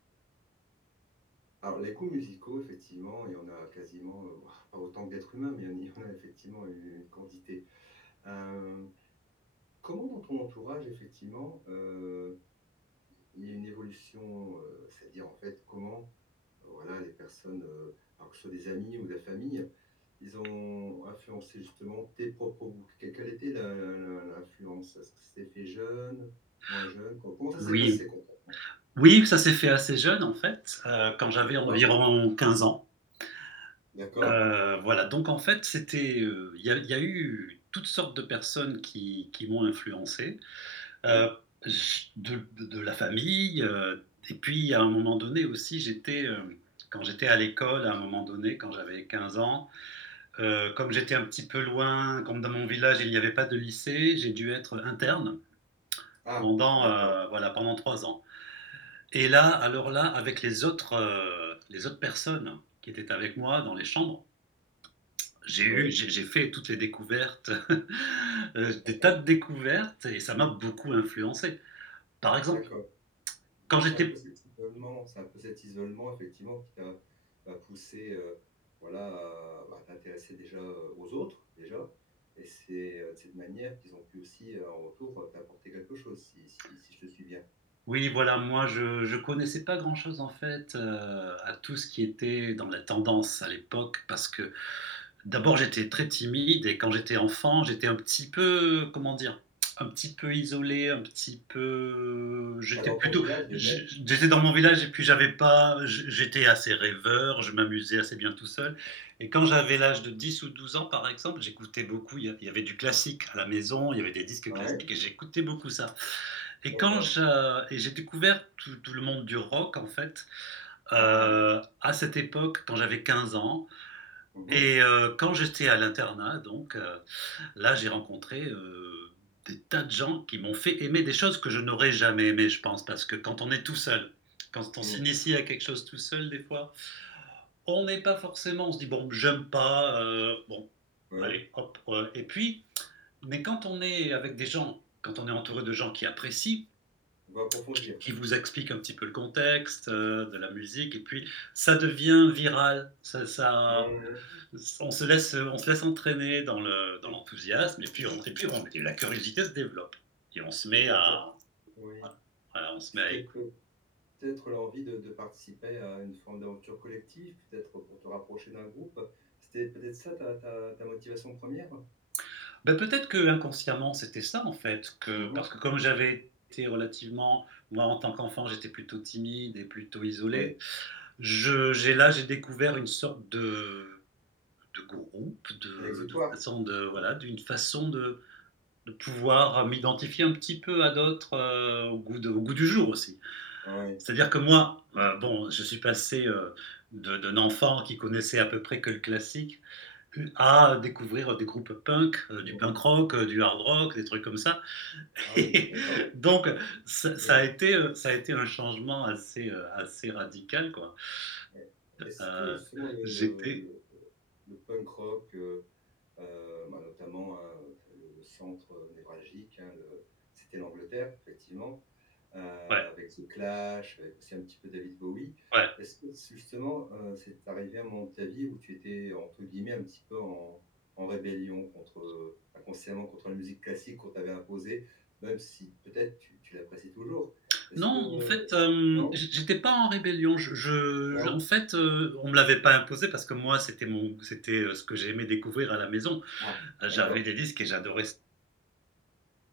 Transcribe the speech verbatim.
Alors les goûts musicaux effectivement, il y en a quasiment, heu, pas autant que d'êtres humains, mais il y en il y en a effectivement une une quantité. Hem, comment dans ton entourage effectivement, heu, il y a une évolution, heu, c'est-à-dire en fait comment, heu, voilà les personnes, heu, alors que ce soit des amis ou de la famille, ils ont influencé justement tes propres goûts? Quelle quelle était la la l'influence? Est-ce que ça s'est fait jeune, moins jeune? Co comment ça s'est Oui. passé concrètement? Oui, ça s'est fait assez jeune en fait, heu, quand j'avais D'accord. environ quinze ans. D'accord. Heu, voilà, donc en fait, c'était, heu, il y a il y a eu toutes sortes de personnes qui qui m'ont influencé, heu, Oui. j de de la famille, heu, et puis à un moment donné aussi, j'étais, hem, quand j'étais à l'école, à un moment donné, quand j'avais quinze ans, heu, comme j'étais un petit peu loin, comme dans mon village, il n'y avait pas de lycée, j'ai dû être interne Ah! pendant, D'accord. heu, voilà, pendant trois ans. Et là, alors là, avec les autres, heu, les autres personnes qui étaient avec moi dans les chambres, j'ai eu Oui. j'ai j'ai fait toutes les découvertes, heu, des tas de découvertes et ça m'a beaucoup influencé. Par exemple, D'accord. quand Donc c'est un peu j'étais cet isolement c'est un peu cet isolement effectivement qui t'a t'a poussé, heu, voilà à, bah, t'intéresser déjà, heu, aux autres, déjà et c'est, heu, de cette manière qu'ils ont pu aussi, heu, en retour, heu, t'apporter quelque chose si si si je te suis bien? Oui, voilà, moi je je connaissais pas grand chose en fait, heu, à tout ce qui était dans la tendance à l'époque parce que d'abord j'étais très timide et quand j'étais enfant, j'étais un petit peu, comment dire? Un petit peu isolé, un petit peu Ah j'étais dans ton plutôt village déjà? j j'étais dans mon village et puis j'avais pas j j'étais assez rêveur, je m'amusais assez bien tout seul et quand j'avais l'âge de dix ou douze ans par exemple, j'écoutais beaucoup, il y a il y avait du classique à la maison, il y avait des disques Ouais. classiques et j'écoutais beaucoup ça. Et quand D'accord. je et j'ai découvert tout tout le monde du rock en fait, Mmh mh. heu, à cette époque quand j'avais quinze ans Mmh mh. et heu, quand j'étais à l'internat donc, heu, là j'ai rencontré, heu, des tas de gens qui m'ont fait aimer des choses que je n'aurais jamais aimées je pense. Parce que quand on est tout seul, quand on Mmh. s'initie à quelque chose tout seul des fois, on n'est pas forcément on se dit: «Bon j'aime pas, heu, bon Ouais. allez hop», heu et puis mais quand on est avec des gens, quand on est entouré de gens qui apprécient, On va qui approfondir. qui vous expliquent un petit peu le contexte, heu, de la musique et puis ça devient viral. Ça ça Mmh mh. s on se laisse, heu, on se laisse entraîner dans le dans l'enthousiasme et puis on et puis on et la curiosité se développe et on se met D'accord. à Oui. voilà, voilà, on se met à C'était écou que peut-être l'envie de de participer à une forme d'aventure collective, peut-être pour te rapprocher d'un groupe? C'était peut-être ça ta ta ta motivation première? Bah, peut-être qu'inconsciemment c'était ça en fait, que Mmh parce mh. que comme j'avais été relativement moi en tant qu'enfant j'étais plutôt timide et plutôt isolé, Oui. je j'ai là j'ai découvert une sorte de de groupe, Un de de exutoire? façon de voilà, d'une façon de de pouvoir m'identifier un petit peu à d'autres, heu, au goût de au goût du jour aussi. Oui. C'est-à-dire que moi, heu, bon je suis passé, heu, de d'un enfant qui connaissait à peu près que le classique, à découvrir des groupes punk, heu, du Mmh punk mh. rock, heu, du hard rock, des trucs comme ça Ah oui, et d'accord. donc ça ça a Oui. été, heu, ça a été un changement assez, heu, assez radical quoi. Et est-ce que Heu, justement le le j'étais le le punk rock, heu heu, bah, notamment, hein, le le centre névralgique, hein, le c'était l'Angleterre effectivement, heu, Ouais. avec The Clash, avec aussi un petit peu David Bowie. Ouais. Est-ce que justement, heu, c'est arrivé un moment de ta vie où tu étais entre guillemets «un petit peu en en rébellion» contre inconsciemment contre la musique classique qu'on t'avait imposée? Même si peut-être tu tu l'apprécies toujours? Est-ce que Non, en fait, hem, non? j j'étais pas en rébellion, je je en Non? fait, heu, on me l'avait pas imposé parce que moi c'était mon c'était, heu, ce que j'aimais découvrir à la maison. Ah! J'avais D'accord. des disques et j'adorais ç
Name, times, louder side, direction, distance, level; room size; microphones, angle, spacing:
voice 1, 1.6-8.9 9.8-12.4 13.3-16.0 16.6-17.9 18.2-19.7 20.2-25.1 25.4-26.3 26.7-28.2 28.5-28.6 31.4-31.8 33.9-34.4 41.1-41.2 56.2-56.5 56.8-57.1 65.7-65.9 68.8-68.9 72.5-72.8 73.9-74.2 74.6-77.0 77.5-78.3 78.8-81.9 82.4-87.4 102.8-103.8 114.5-114.9 116.7-117.1 121.0-121.4 124.3-124.6 134.8-135.0 141.1-141.4 147.3-148.0 153.7-154.2 157.0-157.1 158.3-158.4 160.5-161.2 161.8-162.1 163.1-163.5 164.2-169.1 169.5-171.8 175.1-175.5 180.3-180.5 185.8-186.4 193.6-194.0 202.4-202.6 205.2-206.0 207.2-207.4 211.5-211.7 212.0-214.1 214.5-215.6 216.2-220.0 220.5-221.1 221.4-221.8 222.3-225.3 225.8-225.9 226.1-230.6 231.0-232.3 232.7-237.3 237.9-238.5 238.9-239.2 241.1-241.4 246.4-246.6 246.9-247.2, left 1 dB, 40° right, 2.0 m, -39 dB
voice 2, 27.6-28.0 28.5-32.8 33.2-33.7 34.2-41.4 41.6-46.6 46.9-55.4 55.9-56.1 56.4-62.6 62.9-64.2 65.2-72.6 73.3-73.4 73.7-74.1 86.6-86.7 87.9-114.5 114.9-124.2 124.5-129.1 129.5-134.1 134.5-140.7 141.2-142.9 143.2-144.8 145.0-146.6 148.0-153.9 154.5-159.9 160.3-161.3 162.0-162.1 162.5-163.2 172.1-176.3 176.5-184.0 184.7-186.1 186.5-188.4 189.0-193.7 194.1-211.5 212.2-212.6 213.0-213.6 222.7-222.9 225.5-225.8 237.5-248.1, right 3 dB, 85° right, 0.6 m, -28 dB
6.0 x 3.0 x 2.3 m
head